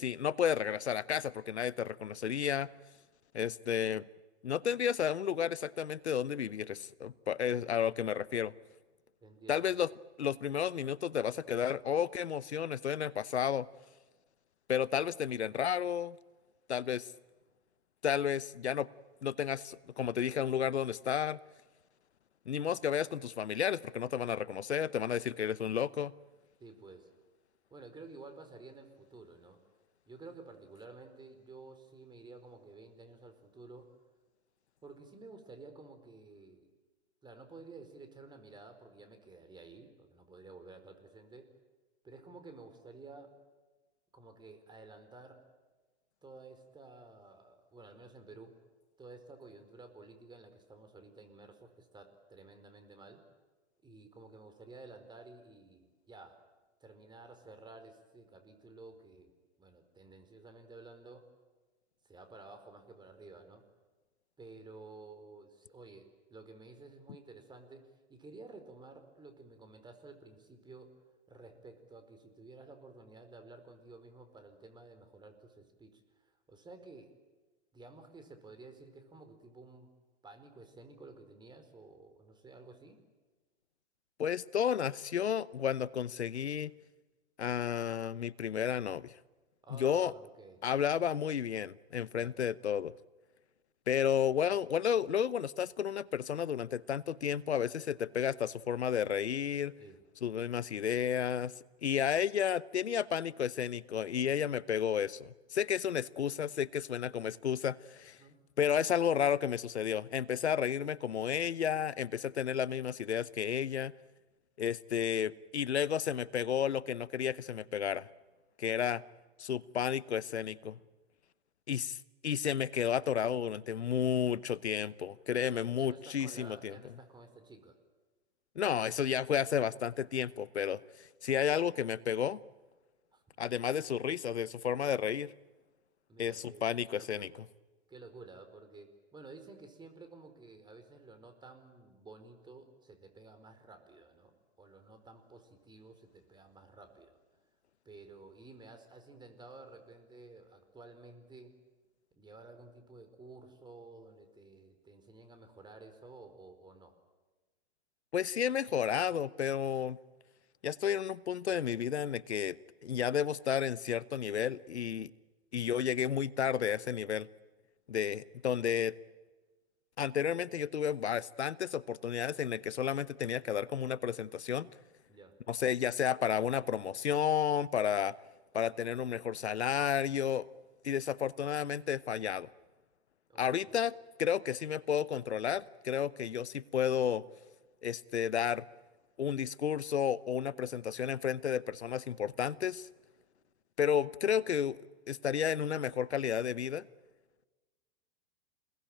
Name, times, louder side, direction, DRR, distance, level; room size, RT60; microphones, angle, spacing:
voice 1, 0.0-2.7 3.3-4.1 4.4-8.5 9.5-9.9 10.2-13.7 14.7-16.2 16.7-17.1 18.0-18.9 19.2-21.4 22.5-26.1 84.2-86.7 87.4-89.1 89.7-90.1 90.6-92.9 93.9-99.7 100.2-101.5 101.8-108.2 108.6-113.9 114.6-118.1 118.6-119.0 119.4-120.8 121.7-122.0 122.2-126.7 128.6-132.4 133.4-135.3 136.2-137.3 158.1-160.0 160.6-162.6 162.8-165.1 165.5-167.3 167.9-168.9 170.0-174.7 175.5-178.1 178.5-180.5 180.8-182.5 183.4-183.9 184.2-187.2 187.8-188.7 189.2-192.9 193.8-194.8 195.1-196.9, left 8 dB, 90° left, 20 dB, 1.0 m, -32 dB
voice 2, 9.2-9.7 26.6-27.1 27.7-29.6 30.1-33.9 34.8-36.7 37.2-41.5 42.0-43.3 44.1-45.5 46.2-48.5 49.0-53.2 53.8-56.4 56.8-59.3 59.6-61.3 62.0-63.6 64.4-71.0 71.3-77.1 77.7-79.9 80.2-83.0 89.6-90.6 92.1-92.4 99.8-100.1 108.2-108.4 125.5-127.8 133.1-133.2 136.1-136.6 136.9-137.4 137.9-144.3 144.6-147.1 147.8-151.5 152.2-156.9 175.1-175.4 183.3-183.5, right 3 dB, 15° right, 8 dB, 4.7 m, -53 dB
28.5 x 21.5 x 9.0 m, 1.2 s
hypercardioid pair, 115°, 32 cm